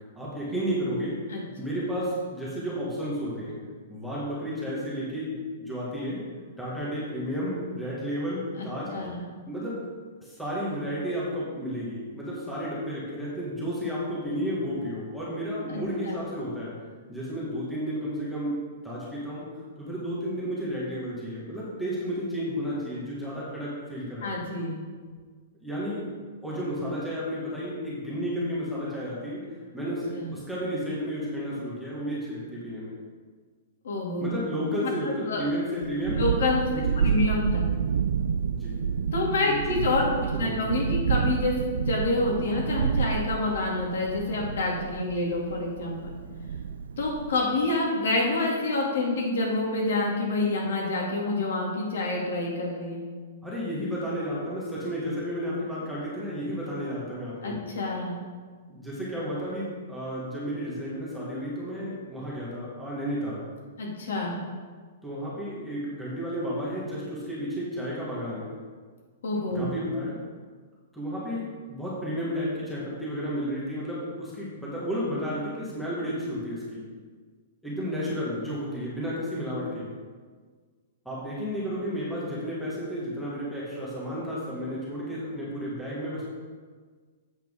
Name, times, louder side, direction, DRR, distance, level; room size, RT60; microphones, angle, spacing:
voice 1, 0.1-1.2 1.6-3.5 3.9-6.2 6.6-9.0 9.5-9.8 10.2-16.7 17.1-18.5 18.8-19.5 19.8-24.3 25.6-26.1 26.4-29.4 29.7-32.9 34.2-36.2 36.7-37.3 38.5-38.7 39.4-39.8 40.4-40.6 53.4-57.6 58.7-63.4 65.0-68.5 69.5-70.2 70.9-76.8 77.6-79.9 81.0-86.2, equal, ahead, -8 dB, 1.4 m, -32 dB
voice 2, 8.6-9.2 16.0-16.2 24.2-24.8 30.1-30.3 33.8-34.3 34.8-34.9 35.3-35.4 36.2-36.7 37.0-37.6 39.1-41.5 41.9-46.1 47.0-53.0 57.4-58.1 63.8-64.4 69.2-69.7, left 2 dB, 70° left, -2 dB, 2.4 m, -27 dB
Thunderstorm, 35.8-47.4, right 7 dB, 80° right, 0.3 m, -29 dB
8.1 x 7.3 x 3.7 m, 1.6 s
hypercardioid pair, 180°, 0 cm